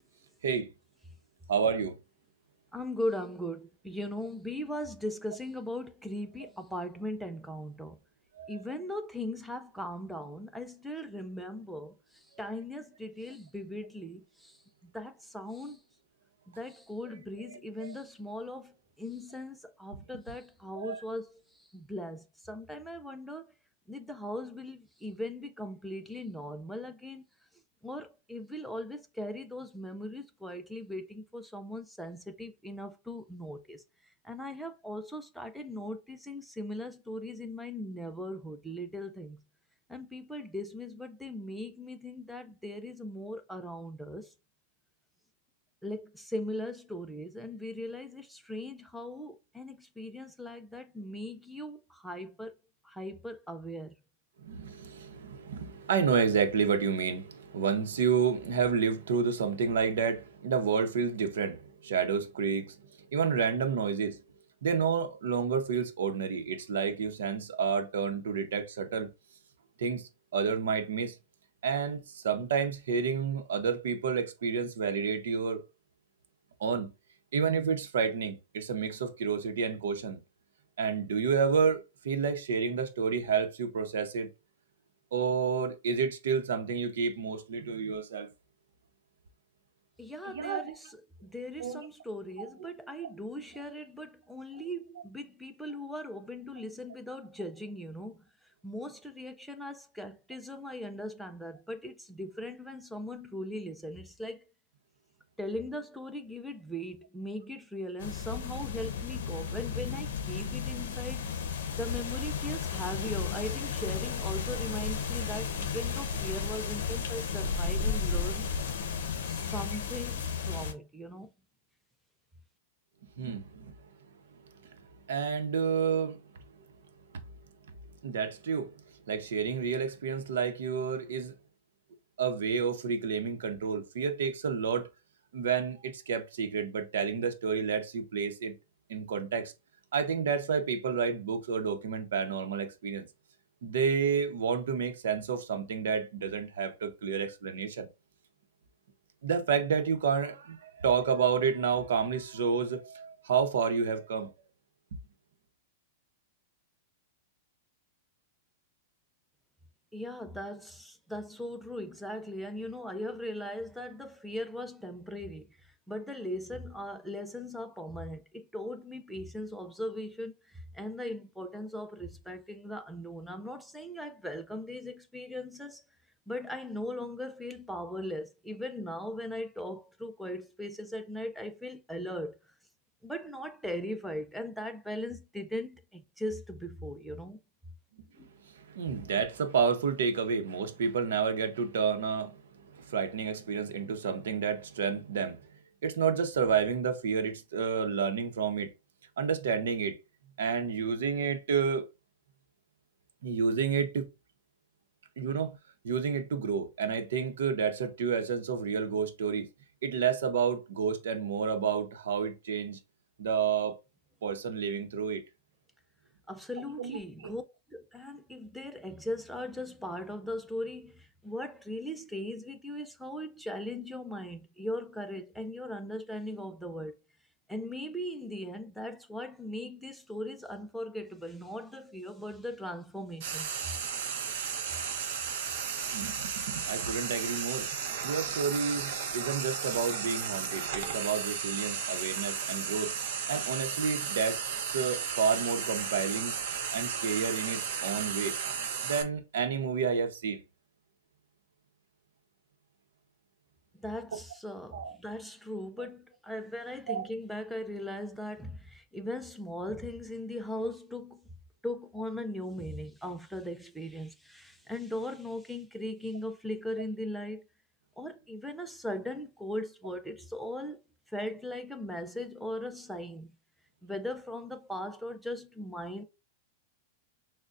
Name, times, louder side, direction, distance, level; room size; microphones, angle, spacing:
voice 1, 1.5-2.0 8.4-8.5 17.8-17.9 20.8-21.0 54.4-62.8 63.1-64.2 64.6-69.1 69.8-71.1 71.6-75.6 76.6-76.9 77.3-80.2 80.8-84.3 85.1-88.3 90.2-90.8 91.6-91.9 92.4-92.5 123.2-123.7 125.1-126.2 128.0-128.7 129.1-131.3 132.2-134.9 135.3-138.5 138.9-139.5 139.9-143.1 143.6-147.9 149.2-154.3 188.0-188.1 188.5-195.4 195.8-198.7 199.2-200.0 200.4-201.9 203.2-204.1 205.2-205.6 205.8-209.5 209.8-212.8 213.2-213.8 214.2-215.2 216.8-217.3 235.9-237.7 238.0-246.3 246.7-248.4 248.8-250.4 254.7-254.9 256.9-257.1, right 6 dB, 80° right, 0.7 m, -30 dB
voice 2, 2.7-8.0 8.5-15.8 16.5-23.5 23.9-27.2 27.8-33.8 34.2-39.4 39.9-44.3 45.8-52.5 52.8-54.0 90.0-90.9 91.2-98.3 98.6-104.4 105.4-111.3 111.7-118.5 119.2-121.3 159.9-165.6 165.9-175.8 176.3-182.4 183.0-187.4 188.2-188.3 216.3-217.4 217.7-227.0 227.5-233.5 253.8-261.3 261.6-267.4 268.0-270.8 271.1-273.3 273.8-276.0, left 1 dB, ahead, 0.4 m, -39 dB
sound 1, 108.0-120.7, left 6 dB, 70° left, 0.6 m, -33 dB
Frying (food), 233.2-249.0, right 7 dB, 50° right, 0.7 m, -34 dB
6.3 x 2.1 x 2.4 m
supercardioid pair, 175°, 0 cm